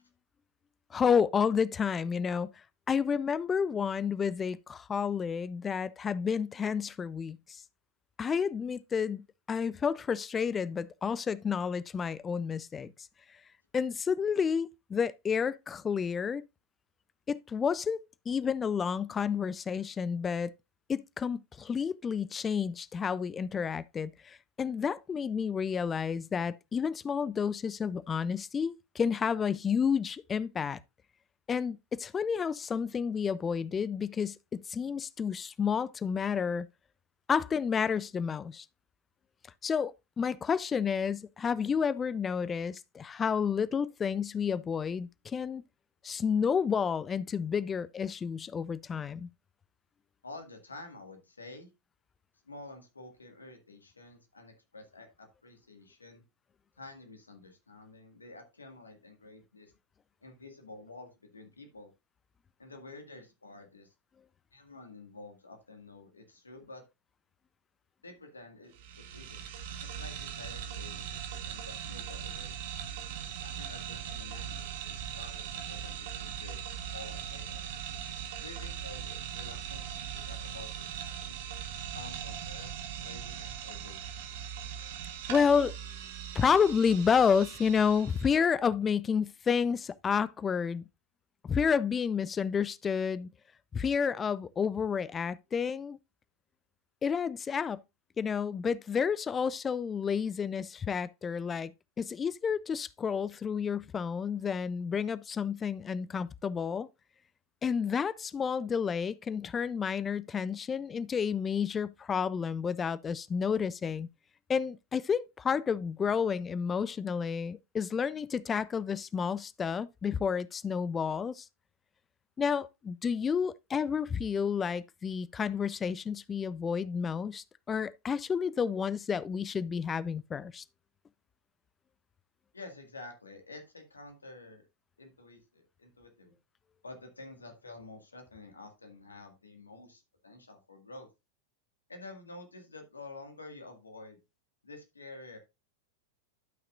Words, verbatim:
Oh, all the time, you know. I remember one with a colleague that had been tense for weeks. I admitted I felt frustrated, but also acknowledged my own mistakes. And suddenly the air cleared. It wasn't even a long conversation, but it completely changed how we interacted. And that made me realize that even small doses of honesty can have a huge impact. And it's funny how something we avoided because it seems too small to matter often matters the most. So, my question is, have you ever noticed how little things we avoid can snowball into bigger issues over time? All the time, I would say. Small unspoken irritations, unexpressed a- appreciation, tiny misunderstanding, they accumulate and create these invisible walls between people. And the weirdest part is everyone involved often know it's true, but they pretend it, it isn't. It's like a silent game of pretend that nobody heard. Imagine adjusting language to startle people when the truth is all unfair. Do you think there's a reluctance to talk about these patterns come from fear, laziness, or both? Well, probably both, you know, fear of making things awkward, fear of being misunderstood, fear of overreacting. It adds up, you know, but there's also laziness factor, like it's easier to scroll through your phone than bring up something uncomfortable. And that small delay can turn minor tension into a major problem without us noticing. And I think part of growing emotionally is learning to tackle the small stuff before it snowballs. Now, do you ever feel like the conversations we avoid most are actually the ones that we should be having first? Yes, exactly. It's a counter intuitive, intuitive. But the things that feel most threatening often have the most potential for growth. And I've noticed that the longer you avoid, the scarier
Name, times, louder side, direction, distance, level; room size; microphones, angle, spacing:
voice 1, 0.9-2.5 2.9-7.6 8.2-9.2 9.5-12.9 13.7-16.4 17.3-20.5 20.9-30.8 31.5-36.6 37.3-38.6 39.6-45.6 46.0-49.3 85.3-85.8 86.3-90.9 91.5-93.3 93.7-96.0 97.0-97.8 98.2-101.7 102.0-106.9 107.6-114.1 114.5-121.5 122.4-130.6, left 6 dB, 20° left, 0.4 m, -30 dB
voice 2, 50.2-51.7 52.4-56.2 56.8-59.7 60.2-61.9 62.6-63.9 64.5-66.8 68.0-69.5 69.8-72.7 73.4-76.6 76.9-77.6 78.4-81.4 81.9-84.0 132.5-134.7 135.0-136.3 136.8-141.1 141.9-144.2 144.6-145.4, left 2 dB, 75° left, 1.9 m, -49 dB
sound 1, 68.7-88.4, right 8 dB, 50° right, 1.3 m, -40 dB
12.5 x 5.8 x 2.5 m
figure-of-eight pair, 90°, 0 cm